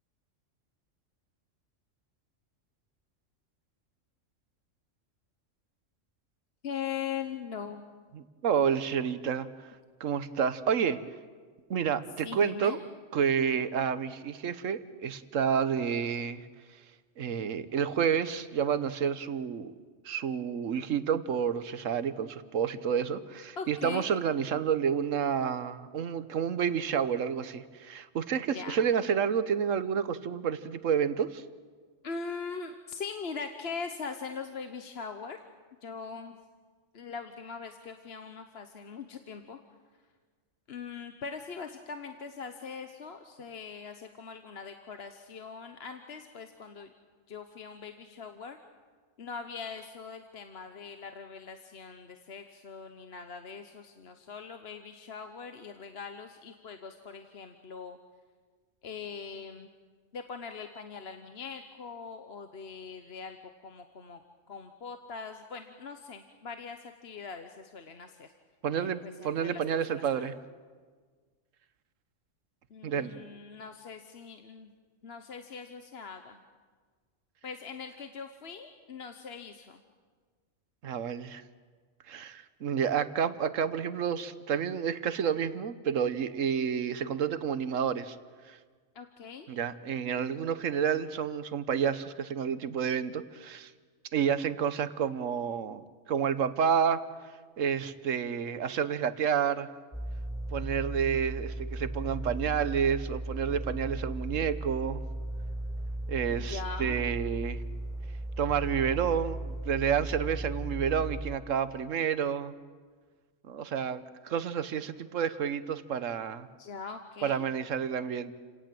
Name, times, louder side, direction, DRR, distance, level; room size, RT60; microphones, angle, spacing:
voice 1, 6.6-7.8 12.2-12.8 23.6-24.1 28.5-28.8 32.0-35.4 35.8-36.4 36.9-39.6 40.7-46.9 47.3-48.6 49.2-58.0 58.8-59.7 60.1-63.4 63.6-64.2 64.5-68.3 68.7-69.6 69.9-70.3 72.7-74.7 75.0-76.4 77.4-79.8 88.9-89.5 106.4-107.0 116.6-117.5, left 5 dB, 55° left, 7 dB, 1.3 m, -41 dB
voice 2, 8.1-9.7 10.0-11.0 11.7-12.8 13.1-16.8 17.2-19.7 20.0-31.4 68.6-70.3 72.8-73.1 80.8-81.4 82.1-88.2 88.4-88.6 89.5-93.7 94.1-97.0 97.6-99.7 100.5-105.0 106.1-107.6 108.4-112.5 113.4-116.5 117.2-118.3, right 7 dB, 80° right, 14 dB, 1.3 m, -30 dB
sound 1, 99.9-111.4, right 1 dB, 5° left, 0.3 m, -36 dB
29.5 x 18.0 x 7.7 m, 1.5 s
omnidirectional pair, 1.3 m